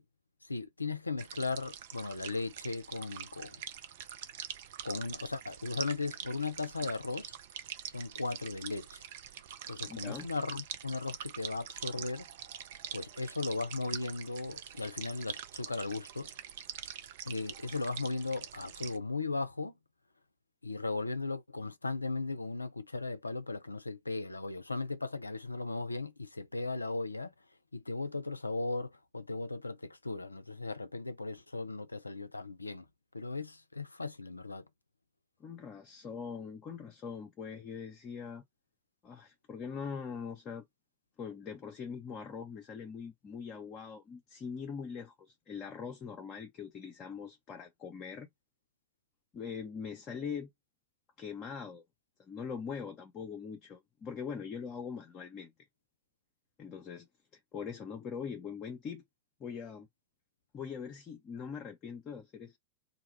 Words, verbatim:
Sí, tienes que mezclar, bueno, la leche con, con, con un, o sea, usualmente es por una taza de arroz son cuatro de leche. Entonces, como ¿Ya? es un arroz, un arroz que te va a absorber, pues eso lo vas moviendo, y al final el azúcar al gusto, eh, eso lo vas moviendo a fuego muy bajo y revolviéndolo constantemente con una cuchara de palo para que no se pegue la olla. Usualmente pasa que a veces no lo movemos bien y se pega la olla y te bota otro sabor o te bota otra textura, ¿no? Entonces de repente por eso no te ha salido tan bien. Pero es, es fácil en verdad. Con razón, con razón, pues yo decía, ay, ¿por qué no? O sea, pues de por sí el mismo arroz me sale muy, muy aguado, sin ir muy lejos. El arroz normal que utilizamos para comer eh, me sale quemado, o sea, no lo muevo tampoco mucho, porque bueno, yo lo hago manualmente. Entonces, por eso, ¿no? Pero oye, buen, buen tip. Voy a, voy a ver si no me arrepiento de hacer eso.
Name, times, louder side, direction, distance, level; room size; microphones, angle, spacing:
voice 1, 0.4-3.6 4.8-7.4 7.9-9.0 9.7-12.3 12.9-16.3 17.2-19.7 20.6-27.3 27.7-32.9 33.1-34.6, left 3 dB, 85° left, 0.4 m, -37 dB
sound 1, 1.2-19.0, right 9 dB, 55° right, 0.4 m, -45 dB
voice 2, 9.9-10.3 35.4-38.4 39.0-40.6 41.2-48.3 49.3-50.5 51.2-51.8 52.2-55.5 56.6-57.1 57.5-59.0 59.4-59.9 60.5-62.6, left 6 dB, 30° left, 0.6 m, -42 dB
2.4 x 2.2 x 3.2 m
figure-of-eight pair, 90°, 0 cm